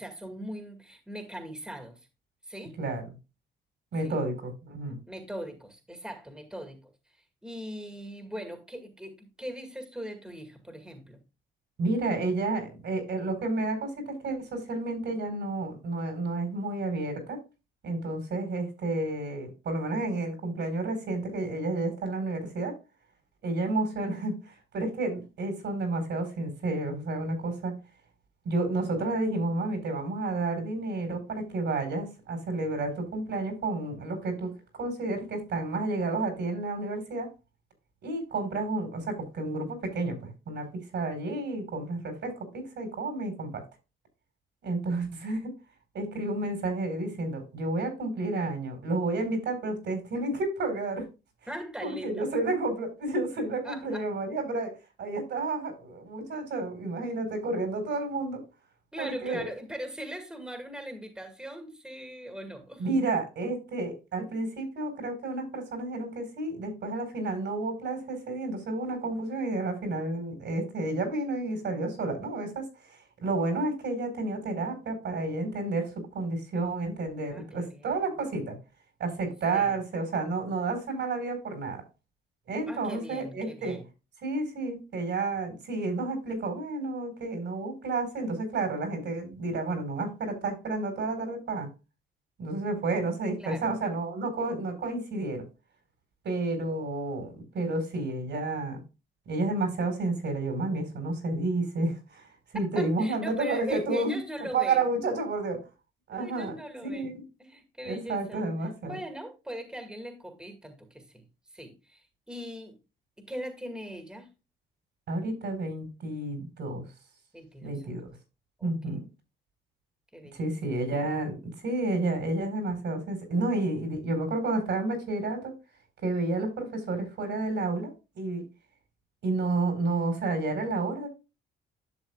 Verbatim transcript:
sea, son muy mecanizados, ¿sí? Claro, Sí, metódico. Ujú. metódicos, exacto, metódicos. Y bueno, ¿qué, qué, qué dices tú de tu hija, por ejemplo? Mira, ella, eh, eh, lo que me da cosita es que socialmente ella no, no, no es muy abierta. Entonces, este, por lo menos en el cumpleaños reciente que ella ya está en la universidad, ella emociona, pero es que eh, son demasiado sinceros. O sea, una cosa, yo, nosotros le dijimos, mami, te vamos a dar dinero para que vayas a celebrar tu cumpleaños con los que tú consideres que están más llegados a ti en la universidad. Y compras un, o sea, como que un grupo pequeño, pues, una pizza allí, y compras refresco, pizza y come y comparte. Entonces, escribe un mensaje diciendo, yo voy a cumplir año, los voy a invitar, pero ustedes tienen que pagar, ¡Ay, tan porque yo linda! soy la, cumple- yo soy la cumpleaños María, pero ahí está, muchacha, imagínate, corriendo todo el mundo, Claro, claro, porque pero sí le sumaron a la invitación, sí o no. mira, este, al principio creo que unas personas dijeron que sí, después a la final no hubo clase ese día, entonces hubo una confusión y a la final este, ella vino y salió sola, ¿no? Esas, lo bueno es que ella ha tenido terapia para ella entender su condición, entender Ah, qué pues, todas las bien. cositas, Sí. aceptarse, o sea, no, no darse mala vida por nada. Ah, qué Entonces, bien, qué este, bien. sí, sí, ella sí nos explicó, bueno, que no hubo clase, entonces claro, la gente dirá, bueno, no va a esperar, está esperando toda la tarde para entonces se fueron, se dispersaron, o Claro. sea, no, no, co- no coincidieron. Pero, pero sí, ella, ella es demasiado sincera. Yo, mami, eso no se dice. Si te dimos la No, plata pero para que eh, ellos tú, no tú lo pagaras, ven. muchacho, por Dios. Ellos Ajá, no lo ven. sí, Qué exacto, belleza. demasiado. Bueno, puede que alguien le copie y tanto que sí, sí. ¿Y y qué edad tiene ella? Ahorita veintidós Veintidós años. veintidós Ok, Ujú. qué Sí, sí, belleza. ella, sí, ella, ella es demasiado sencilla. No, y, y yo me acuerdo cuando estaba en bachillerato que veía a los profesores fuera del aula y, y no, no, o sea, ya era la hora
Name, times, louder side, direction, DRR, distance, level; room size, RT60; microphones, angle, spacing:
voice 1, 0.0-2.1 2.4-2.8 4.0-4.2 5.1-6.8 7.4-11.2 51.5-52.2 53.6-54.0 58.9-62.9 77.3-78.1 79.5-79.8 82.7-83.8 93.4-93.7 103.0-104.9 106.2-107.1 107.4-108.4 108.8-111.2 111.5-112.8 113.2-114.3 117.3-117.9 118.6-118.7 120.1-120.5, equal, 5° right, 5 dB, 2.2 m, -40 dB
voice 2, 3.9-5.0 11.8-17.4 17.8-22.8 23.4-27.8 28.4-34.5 34.8-37.3 38.0-40.7 40.9-43.6 44.6-45.5 45.9-51.1 51.8-54.7 55.0-58.4 59.0-59.5 62.8-78.5 79.0-81.8 82.5-83.8 84.2-91.7 92.4-95.4 96.2-98.8 99.3-102.3 102.5-105.7 106.1-107.1 107.8-109.0 115.1-116.9 117.6-118.1 118.6-119.0 120.3-125.6 126.0-128.4 129.2-131.1, right 2 dB, 65° right, 6 dB, 4.4 m, -31 dB
11.0 x 6.9 x 2.3 m, 0.27 s
cardioid pair, 90°, 20 cm